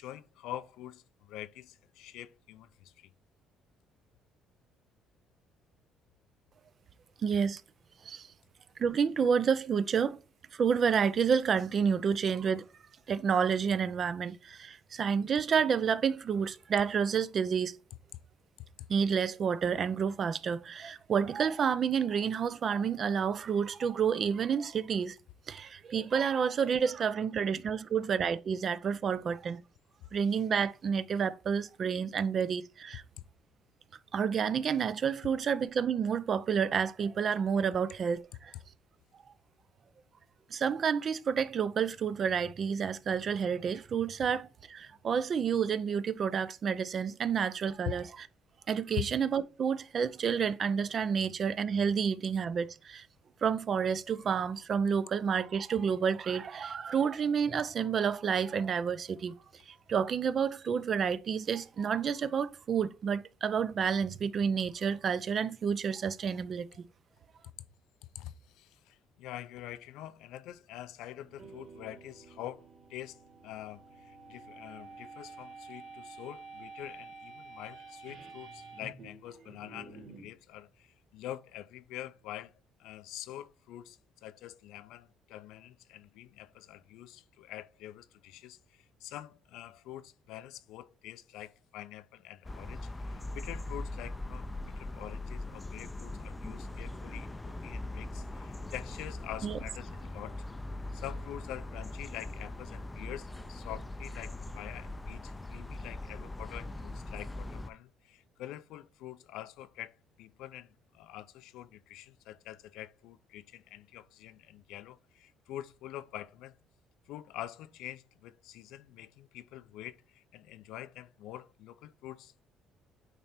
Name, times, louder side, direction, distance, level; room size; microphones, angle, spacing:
voice 1, 0.0-3.1 47.9-48.0 49.0-49.1 68.1-82.5 82.8-97.4 97.6-100.5 100.9-116.6 117.1-122.4, left 13 dB, 85° left, 0.5 m, -45 dB
voice 2, 7.2-7.6 8.0-8.3 8.8-10.2 10.5-12.7 13.1-17.8 18.9-25.2 25.5-29.6 30.1-33.0 34.1-38.5 40.5-48.0 48.7-53.1 53.4-59.3 59.7-66.7 99.4-99.6, right 7 dB, 40° right, 0.5 m, -29 dB
sound 1, 71.2-80.3, right 4 dB, 75° right, 2.9 m, -50 dB
Train passing, 92.4-107.7, left 2 dB, 15° left, 0.5 m, -41 dB
9.0 x 3.3 x 4.2 m
cardioid pair, 120°, 0 cm